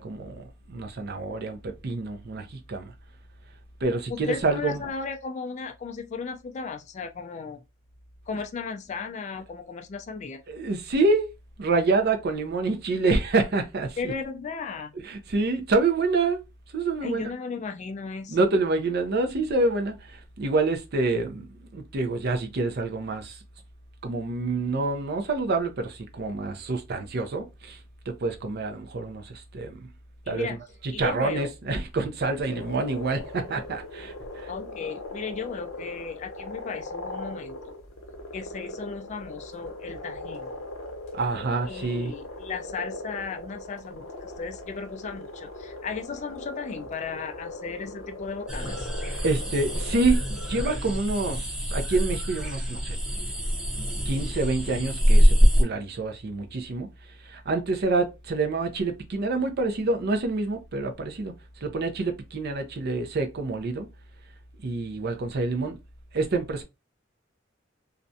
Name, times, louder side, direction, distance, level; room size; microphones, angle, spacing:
voice 1, 0.0-2.9 3.8-4.8 10.5-11.3 11.6-14.1 15.0-16.4 16.7-17.3 18.3-23.4 24.0-29.9 30.3-30.6 30.8-34.5 41.1-42.1 49.2-53.0 53.8-61.3 61.6-63.9 64.6-65.8 66.1-66.6, right 3 dB, 55° right, 0.5 m, -27 dB
voice 2, 4.1-7.6 8.3-10.4 14.0-15.0 17.0-18.5 30.3-30.6 30.9-31.5 34.5-37.7 38.3-40.5 41.7-48.9, left 5 dB, 35° left, 0.3 m, -35 dB
sound 1, 32.4-50.8, left 2 dB, 80° left, 0.6 m, -40 dB
sound 2, 48.5-55.6, equal, 5° right, 0.6 m, -24 dB
2.5 x 2.1 x 2.6 m
head